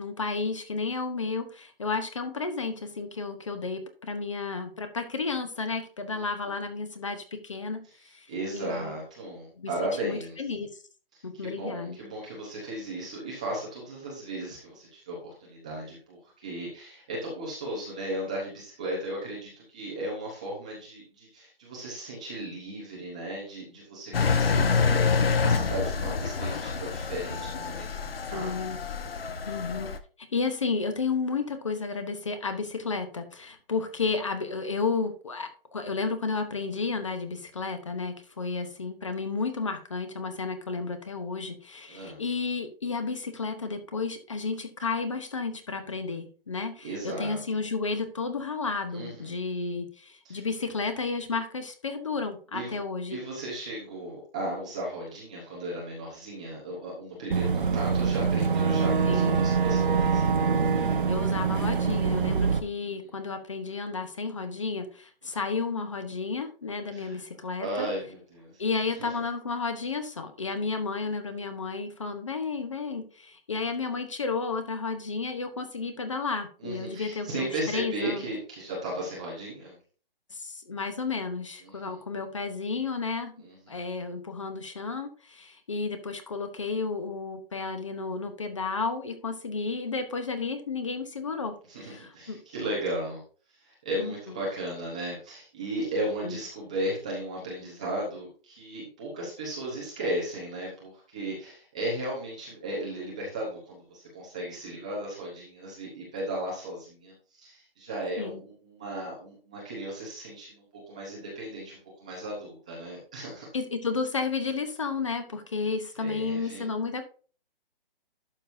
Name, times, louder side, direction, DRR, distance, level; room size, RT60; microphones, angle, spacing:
voice 1, 0.0-8.3 8.5-8.9 9.6-9.7 10.0-10.7 11.2-12.0 24.2-24.7 28.3-28.8 29.5-29.9 30.3-53.2 59.1-59.5 60.7-67.9 68.6-78.2 80.3-83.3 83.7-92.4 94.0-94.1 96.2-96.4 108.2-108.4 113.5-117.0, left 4 dB, 30° left, 9 dB, 0.9 m, -32 dB
voice 2, 8.3-10.4 11.1-27.4 27.7-27.9 28.3-28.5 41.9-42.2 46.8-47.4 48.9-49.5 50.2-50.4 52.5-52.8 53.1-60.2 62.6-63.1 66.9-67.2 67.6-68.5 69.0-69.1 76.6-79.8 81.6-82.0 83.4-83.8 91.7-93.2 93.6-113.5 116.0-116.6, right 1 dB, 5° right, -4 dB, 0.8 m, -36 dB
Engine, 24.1-30.0, left 5 dB, 75° left, 1.1 m, -27 dB
Boat Water vehicle / Engine, 57.3-62.6, right 5 dB, 60° right, 1.2 m, -24 dB
11.5 x 6.0 x 2.6 m, 0.39 s
hypercardioid pair, 180°, 29 cm